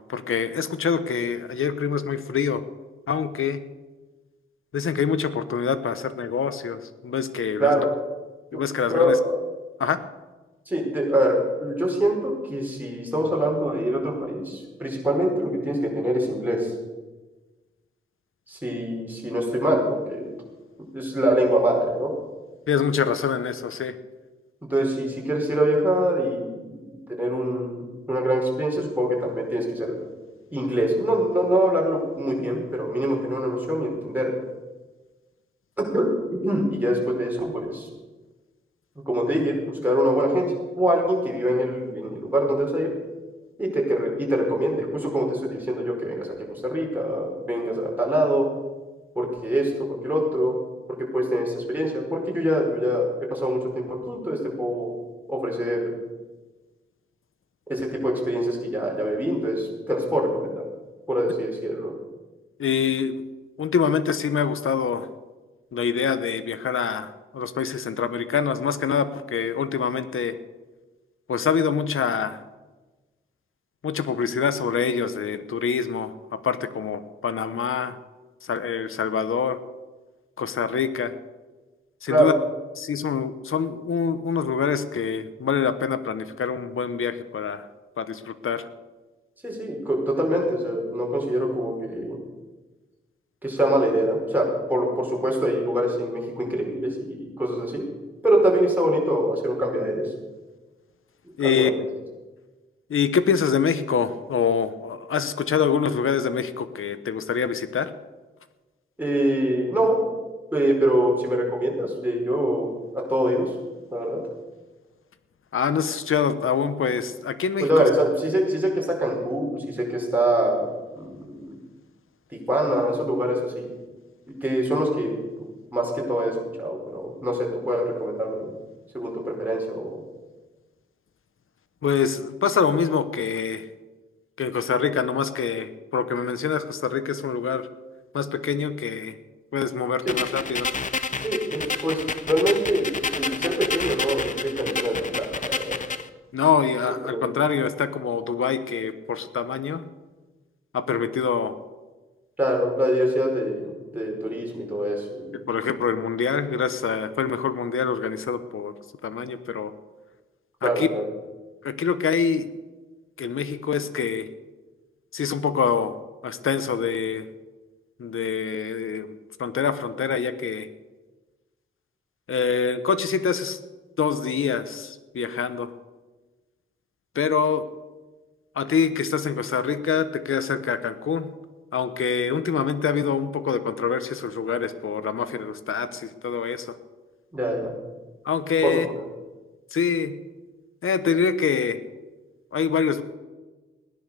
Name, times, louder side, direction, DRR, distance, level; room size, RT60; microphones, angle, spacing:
voice 1, 0.1-2.6 3.1-3.6 4.7-6.8 7.0-7.7 8.5-9.1 9.8-10.0 22.7-23.9 62.6-63.2 63.6-65.1 65.7-67.1 67.3-70.3 71.3-72.4 73.8-78.0 78.5-79.6 80.4-81.1 82.0-82.3 82.8-87.6 88.0-88.6 101.4-101.7 102.9-107.9 115.5-117.9 131.8-133.6 134.4-137.6 138.1-139.1 139.5-140.7 146.3-149.8 150.7-151.5 155.5-158.7 159.0-159.7 160.6-160.9 161.6-162.4 163.2-164.3 165.1-165.9 166.2-167.2 168.0-169.1 169.4-170.7 172.3-173.6 174.0-174.9 175.1-175.7 177.2-177.6 178.6-181.3 181.7-186.6 188.3-188.9 189.7-190.1 190.8-191.8 192.5-193.0, left 7 dB, 75° left, 13 dB, 1.0 m, -25 dB
voice 2, 8.9-9.4 10.7-16.7 18.5-20.3 20.9-22.1 24.6-30.0 30.5-34.3 35.8-36.1 36.4-37.9 39.1-42.9 43.6-48.5 49.1-50.5 50.9-55.0 55.3-55.9 57.7-60.6 61.1-61.9 82.1-82.4 89.4-92.2 93.4-97.8 98.2-100.1 101.4-101.8 109.0-110.0 110.5-113.5 113.9-114.2 117.6-121.5 122.5-123.7 124.3-125.1 125.4-128.5 128.9-130.0 140.0-140.2 141.2-145.8 147.0-147.2 152.4-155.4 160.6-161.0 187.3-187.7 188.6-189.0, equal, 10° right, -2 dB, 5.1 m, -24 dB
sound 1, 140.1-146.1, left 4 dB, 35° left, 0.8 m, -29 dB
16.5 x 10.5 x 6.7 m, 1.2 s
cardioid pair, 70°, 21 cm